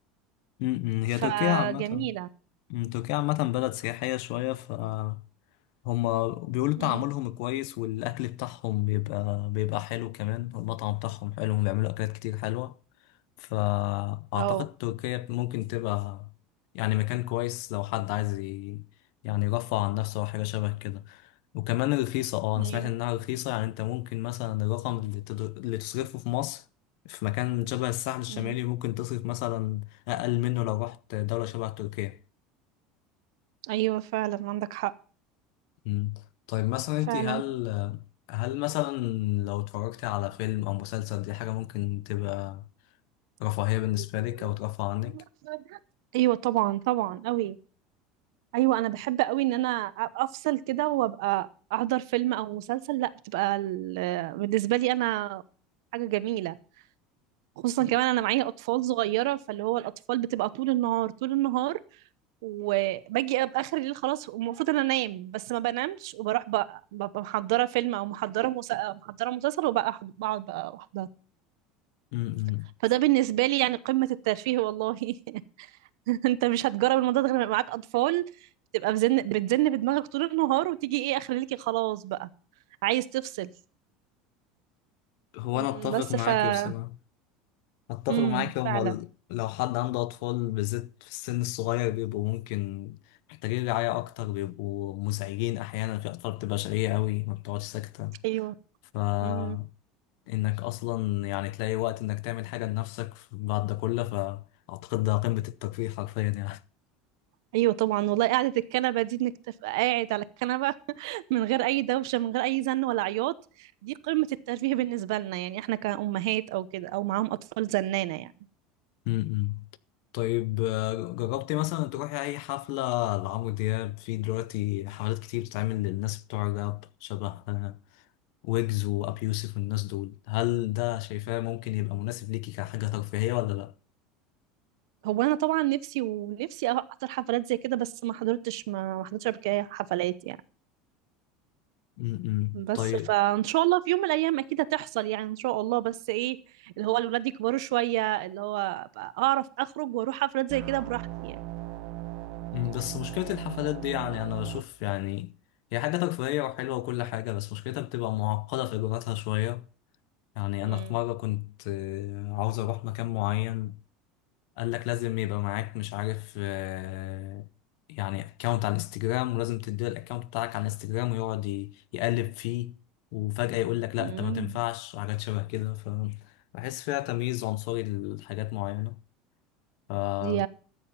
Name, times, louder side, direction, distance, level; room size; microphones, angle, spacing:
voice 1, 0.6-2.1 2.7-5.2 5.8-12.8 13.4-16.3 16.7-18.9 19.2-26.6 27.0-32.2 35.8-38.0 38.3-42.7 43.4-45.2 57.8-57.9 72.1-72.7 85.3-87.0 87.9-93.0 93.3-98.2 98.9-99.7 100.3-106.6 119.1-119.7 120.1-127.8 128.4-133.7 142.0-143.1 152.5-155.3 155.7-159.7 160.4-163.8 164.6-167.5 167.9-172.8 173.1-176.2 176.5-179.0 179.9-180.5, left 18 dB, 70° left, 0.6 m, -30 dB
voice 2, 1.2-2.3 6.8-7.0 14.3-14.6 22.6-22.9 28.3-28.5 33.6-34.9 37.1-37.4 45.4-45.8 46.1-47.6 48.5-55.4 55.9-56.6 57.6-61.8 62.4-71.1 72.8-75.7 76.1-78.3 78.7-82.3 82.8-83.5 85.6-86.7 88.1-89.0 98.2-98.5 99.2-99.6 107.5-109.3 109.6-113.3 113.8-118.3 135.0-140.4 142.5-142.8 143.1-146.4 146.6-151.4 160.6-160.9 174.0-174.6 180.2-180.5, right 17 dB, 80° right, 0.8 m, -28 dB
sound 1, 150.5-154.6, right 16 dB, 50° right, 0.9 m, -38 dB
13.0 x 7.2 x 5.6 m
cardioid pair, 155°, 2 cm